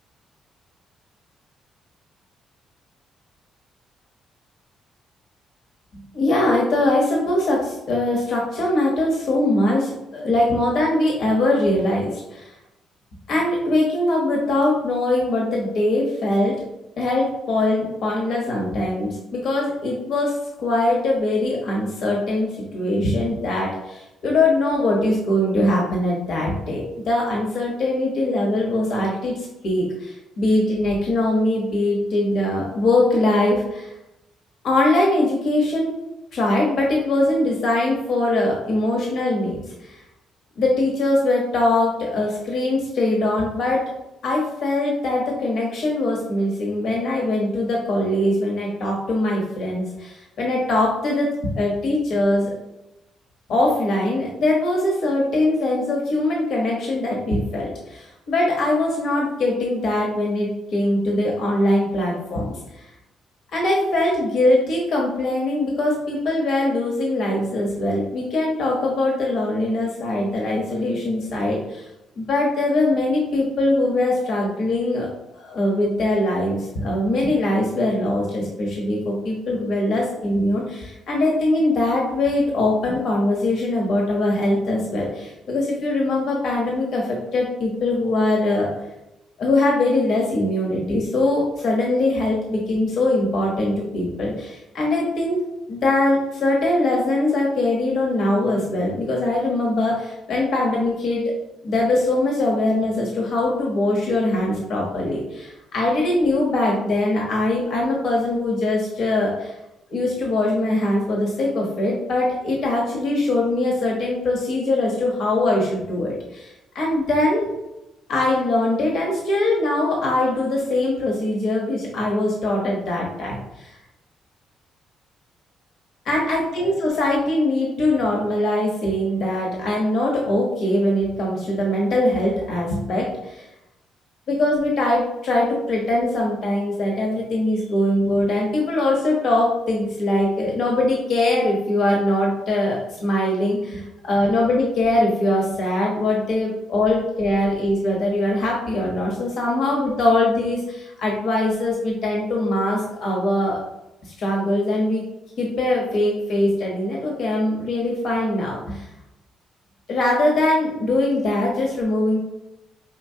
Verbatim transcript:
Yeah, the, I suppose such, uh, structure matters so much, like more than we ever realized. And waking up without knowing what the day felt felt point, pointless sometimes because it was quite a very uncertain situation that you don't know what is going to happen at that day. The uncertainty level was at its peak, be it in economy, be it in the work life. Online education tried, but it wasn't designed for uh, emotional needs. The teachers were talked, uh, screens stayed on, but I felt that the connection was missing when I went to the college, when I talked to my friends, when I talked to the uh, teachers offline. There was a certain sense of human connection that we felt. But I was not getting that when it came to the online platforms. And I felt guilty complaining because people were losing lives as well. We can talk about the loneliness side, the isolation side, but there were many people who were struggling uh, uh, with their lives. Uh, many lives were lost, especially for people who were less immune. And I think in that way, it opened conversation about our health as well. Because if you remember, pandemic affected people who are uh, who have very less immunity. So suddenly health became so important to people. And I think that certain lessons are carried on now as well. Because I remember when pandemic hit, there was so much awareness as to how to wash your hands properly. I didn't knew back then. I, I'm a person who just uh, used to wash my hands for the sake of it, but it actually showed me a certain procedure as to how I should do it. And then I learned it, and still now I do the same procedure which I was taught at that time. And I think society need to normalize saying that I'm not okay when it comes to the mental health aspect, because we try, try to pretend sometimes that everything is going good, and people also talk things like uh, nobody care if you are not uh, smiling, uh, nobody care if you are sad. What they all care is whether you are happy or not. So somehow with all these advices we tend to mask our struggles, and we keep a fake face telling that okay, I'm really fine now, rather than doing that, just removing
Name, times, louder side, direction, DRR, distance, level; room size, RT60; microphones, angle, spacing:
voice 1, 6.1-12.5 13.3-16.6 17.0-29.4 29.6-33.9 34.6-35.9 36.3-40.0 40.6-43.8 44.2-51.3 51.6-52.5 53.5-62.5 63.5-71.9 72.2-75.1 75.3-88.7 89.4-95.4 95.7-101.2 101.6-109.5 109.9-116.5 116.7-117.5 118.1-123.7 126.0-133.4 134.3-153.6 154.2-155.0 155.4-158.9 159.9-162.2, left 1 dB, 70° left, -2 dB, 1.0 m, -22 dB
5.3 x 3.0 x 2.7 m, 0.93 s
cardioid pair, 90°, 0 cm